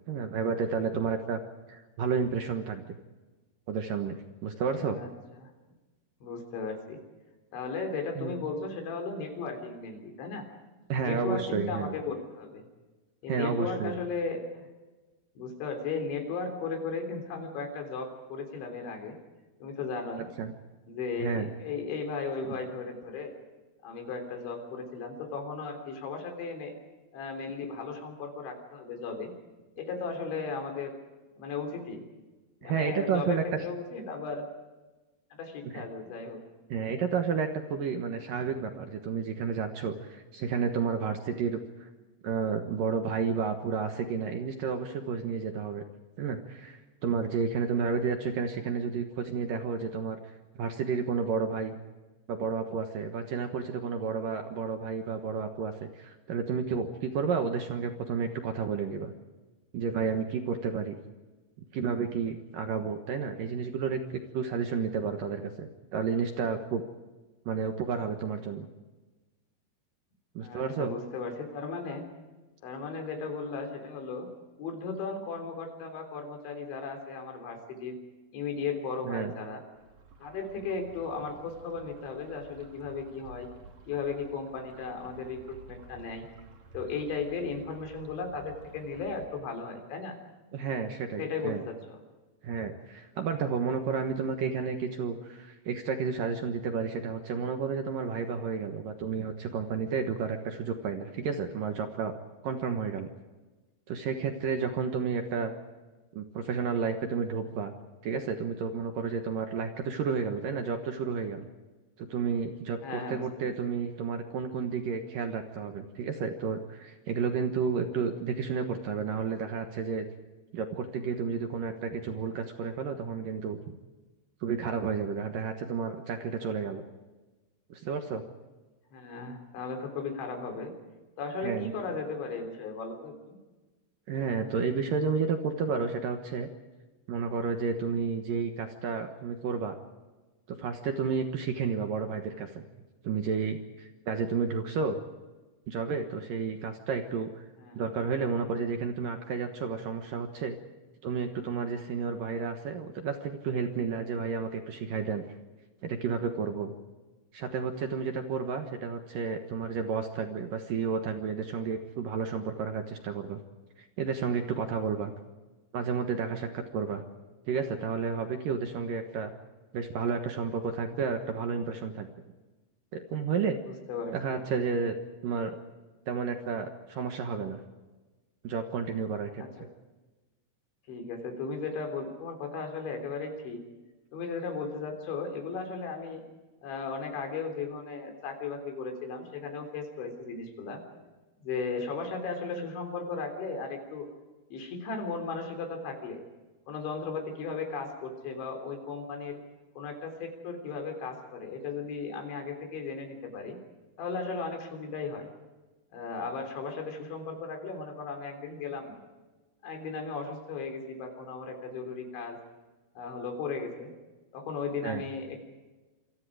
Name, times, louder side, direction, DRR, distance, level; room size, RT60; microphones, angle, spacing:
voice 1, 0.1-1.4 1.7-2.8 3.7-5.0 8.2-8.4 10.9-11.9 13.3-13.9 20.4-20.5 21.2-21.5 32.6-33.4 35.7-35.8 36.7-41.9 42.2-45.8 46.2-50.2 50.6-51.8 52.3-59.1 59.7-61.0 61.7-66.8 67.5-68.7 70.4-71.0 79.0-79.3 90.5-91.6 92.4-102.1 102.4-103.1 103.9-105.5 106.1-107.7 108.0-111.5 112.0-120.1 120.5-123.8 124.4-126.9 127.7-128.3 131.4-131.7 134.1-136.5 137.1-139.8 140.5-142.6 143.0-145.0 145.7-147.4 147.8-150.6 151.0-155.2 155.8-156.7 157.3-163.4 163.8-165.1 165.7-167.0 167.5-169.3 169.7-172.1 172.9-173.6 174.1-175.0 175.2-175.6 176.1-177.6 178.4-179.4 214.8-215.0, right 6 dB, 65° right, 5 dB, 2.4 m, -31 dB
voice 2, 6.2-7.0 7.5-10.5 11.0-12.6 13.2-14.7 15.4-19.2 19.6-20.3 20.9-23.3 23.8-26.8 27.1-29.3 29.8-31.0 31.4-32.0 32.6-34.5 35.3-36.4 70.4-72.1 72.6-74.3 74.6-78.0 78.3-79.6 80.2-83.5 83.9-86.3 86.7-90.2 91.2-92.0 112.8-113.5 128.9-130.7 131.2-133.4 147.6-147.8 173.7-174.4 179.4-179.7 180.9-183.6 184.1-186.2 186.6-190.8 191.4-194.1 194.5-196.2 196.7-199.4 199.8-203.6 204.0-205.3 205.9-209.0 209.6-212.4 213.0-213.9 214.3-215.5, left 4 dB, 75° left, 4 dB, 5.9 m, -36 dB
sound 1, 79.7-89.3, right 2 dB, 45° right, 3.5 m, -52 dB
28.0 x 23.5 x 5.0 m, 1.2 s
omnidirectional pair, 5.4 m